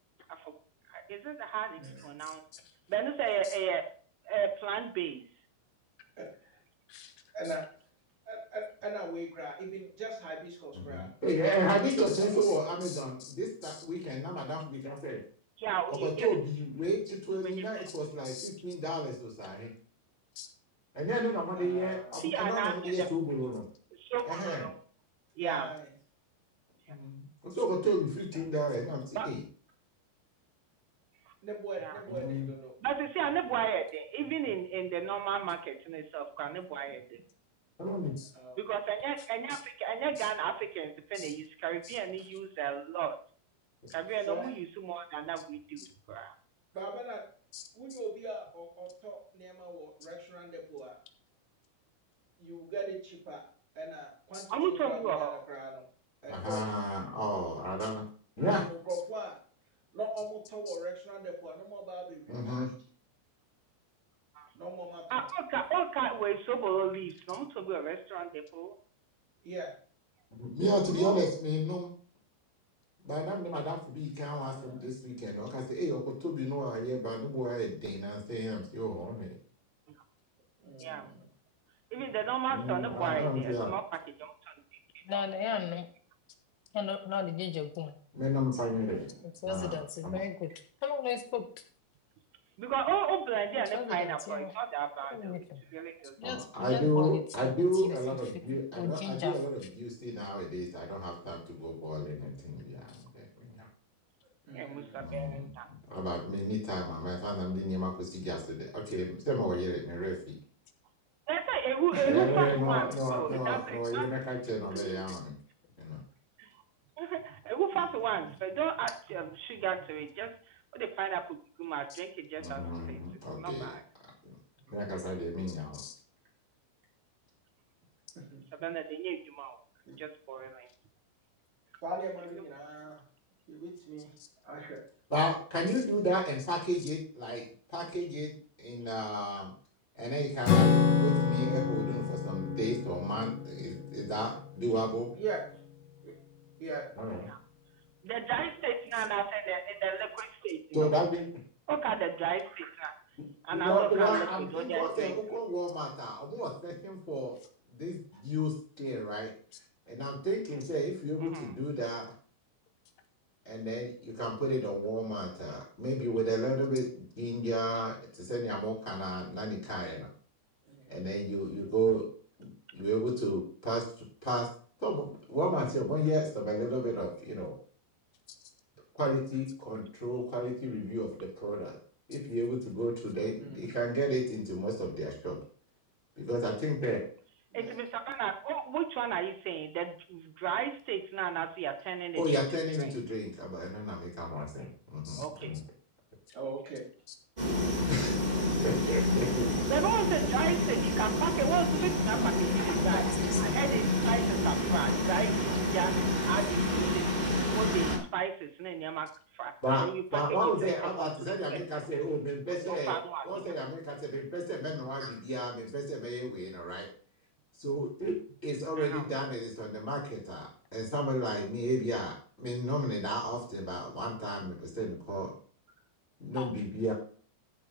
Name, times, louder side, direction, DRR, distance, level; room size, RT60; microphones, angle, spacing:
voice 1, 0.9-2.4 2.9-3.8 4.3-5.2 15.6-16.3 17.4-17.7 22.2-23.1 24.0-24.8 25.4-25.7 29.2-29.3 31.8-32.0 32.8-37.2 38.6-43.2 43.9-46.4 54.5-55.4 64.4-64.5 65.1-68.8 71.0-71.2 80.8-81.1 81.9-83.8 84.2-84.6 85.1-85.2 92.6-95.4 95.7-96.1 104.5-105.7 111.3-114.1 114.7-115.0 116.4-116.5 117.0-120.3 120.7-122.6 122.9-123.0 123.4-123.8 128.6-129.6 130.0-130.7 147.3-147.4 148.1-150.6 151.7-152.9 153.5-154.3 154.5-155.2 161.2-161.5 187.5-192.2 192.8-192.9 195.2-195.5 199.7-203.0 203.4-209.1 209.4-209.5 209.8-211.6 212.5-213.5 218.8-219.1, right 10 dB, 85° right, 8 dB, 3.6 m, -34 dB
voice 2, 2.3-2.7 3.4-3.6 6.9-7.1 12.1-12.2 12.9-13.3 13.6-13.9 17.9-18.0 18.3-18.5 20.4-20.5 22.1-22.2 38.2-38.3 39.5-39.6 40.2-40.3 41.2-41.4 41.8-42.0 45.8-45.9 47.5-47.6 54.3-54.5 56.5-56.6 57.8-57.9 60.7-60.8 85.1-85.9 86.7-88.0 89.4-91.5 93.5-94.6 95.1-95.6 96.2-98.0 98.5-99.4 102.9-103.0 113.0-113.1 114.8-115.2 121.9-122.0 125.5-126.0 134.2-134.3 140.5-140.6 186.2-186.3 195.1-195.3 201.8-203.6 226.4-226.5, left 9 dB, 85° left, 7 dB, 3.7 m, -38 dB
voice 3, 7.3-7.6 8.3-11.2 12.0-12.3 12.7-13.1 21.6-22.1 25.4-25.9 28.8-28.9 31.4-32.7 38.3-38.6 44.3-44.5 46.7-47.2 47.7-51.0 52.4-53.4 53.7-55.8 56.2-56.7 58.4-59.4 59.9-62.5 64.6-65.3 69.4-69.7 74.2-74.9 80.6-81.3 88.7-89.2 104.5-105.0 111.9-114.0 118.2-118.3 128.1-128.4 129.9-130.0 131.8-132.9 133.5-134.1 134.4-134.8 145.1-145.4 146.0-146.2 146.6-146.9 153.7-154.2 170.7-170.9 171.5-171.7 183.4-183.8 187.5-187.7 196.3-196.8 215.0-215.1, right 2 dB, 45° right, -2 dB, 3.3 m, -40 dB
voice 4, 10.7-15.2 15.9-19.7 20.9-23.6 24.3-24.7 26.9-29.4 32.1-32.5 37.8-38.2 56.3-58.0 58.4-58.6 62.3-62.7 70.4-71.9 73.0-79.3 82.5-83.7 88.1-89.1 89.4-89.8 90.0-90.2 96.2-103.7 105.0-105.5 105.9-110.4 112.0-115.3 115.8-116.0 122.4-123.7 124.2-124.3 124.7-125.8 135.1-137.4 137.7-138.3 138.6-139.5 140.0-145.1 147.0-147.3 150.7-151.3 153.2-157.3 157.7-159.3 159.9-162.0 163.4-170.1 170.9-172.0 172.4-174.5 174.8-177.5 179.0-181.8 182.1-185.4 186.2-187.0 192.1-195.6 197.9-198.1 198.6-199.5 209.6-209.8 210.1-213.0 213.2-216.9 217.6-218.1 218.4-225.3 226.2-226.9, equal, 15° left, -2 dB, 4.1 m, -33 dB
Acoustic guitar / Strum, 140.4-145.2, left 6 dB, 60° left, 2.4 m, -28 dB
sound 1, 197.4-208.0, left 1 dB, 25° right, 0.8 m, -29 dB
14.0 x 6.7 x 3.8 m, 0.43 s
omnidirectional pair, 5.6 m